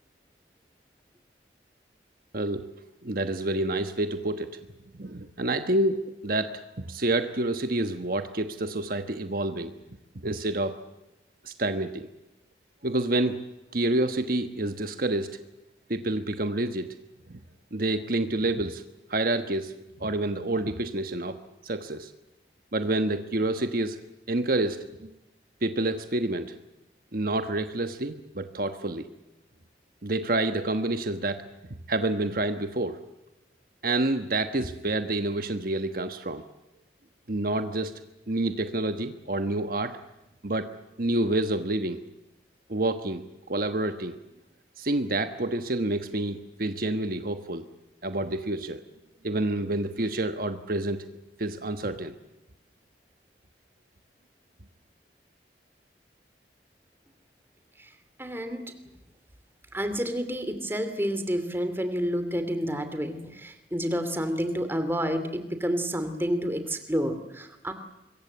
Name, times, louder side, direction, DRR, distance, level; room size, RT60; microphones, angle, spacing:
voice 1, 2.3-2.7 3.0-4.7 4.9-9.7 10.2-10.8 11.4-12.1 12.8-13.4 13.7-15.4 15.9-16.9 17.3-17.4 17.7-18.8 19.1-19.7 20.0-21.4 21.6-22.1 22.7-24.0 24.3-25.1 25.6-26.6 27.1-29.1 30.0-31.4 31.9-33.0 33.8-36.4 37.3-37.9 38.3-40.0 40.4-42.0 42.7-44.2 44.8-47.7 48.0-48.8 49.2-51.0 51.4-52.1, right 2 dB, 55° right, 8 dB, 1.3 m, -28 dB
voice 2, 58.2-58.7 59.7-67.7, equal, 15° right, 9 dB, 2.7 m, -29 dB
25.5 x 22.5 x 8.0 m, 0.95 s
head